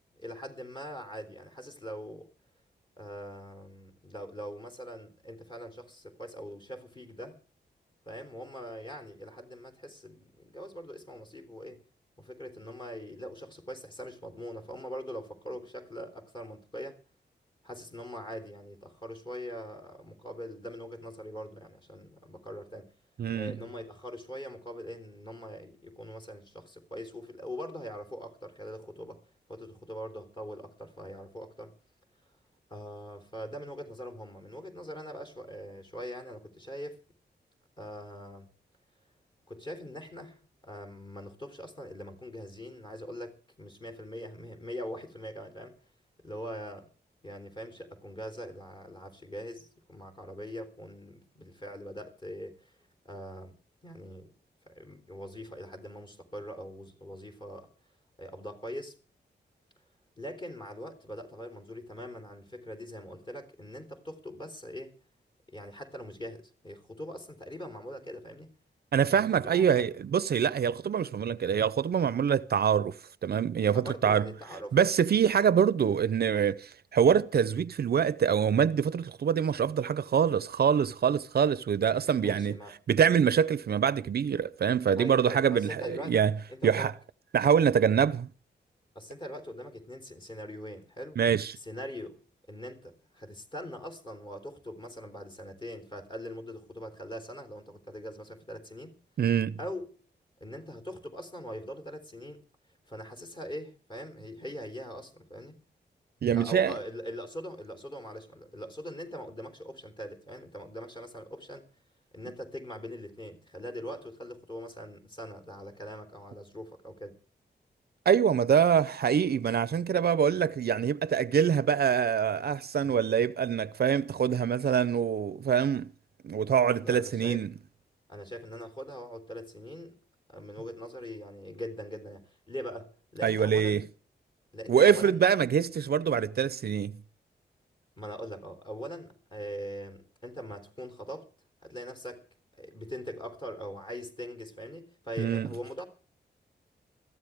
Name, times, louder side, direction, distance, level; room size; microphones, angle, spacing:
voice 1, 0.1-2.3 3.0-7.4 8.1-11.8 12.2-17.0 17.6-22.9 23.3-29.2 29.5-31.8 32.7-37.0 37.8-38.5 39.5-45.8 46.2-46.9 47.2-52.7 53.0-54.3 54.7-57.7 58.2-59.0 60.2-64.9 65.5-68.5 69.1-69.9 73.7-74.8 82.1-82.8 85.0-86.2 86.5-86.9 88.9-91.2 91.6-92.2 92.5-98.9 99.6-100.0 100.4-102.4 102.9-105.6 106.3-111.7 112.1-117.2 126.8-127.4 128.1-130.0 130.3-133.9 134.5-135.2 138.0-141.3 141.6-142.2 142.5-145.8, equal, 25° left, 3.9 m, -42 dB
voice 2, 23.2-23.6 68.9-74.3 74.7-82.6 82.9-86.3 86.6-86.9 87.3-88.3 91.2-91.6 99.2-99.6 106.2-106.7 118.1-125.9 126.2-127.5 133.2-133.9 134.7-137.0 145.2-145.5, right 8 dB, 60° right, 0.6 m, -25 dB
21.0 x 15.5 x 3.6 m
wide cardioid pair, 150°, 18 cm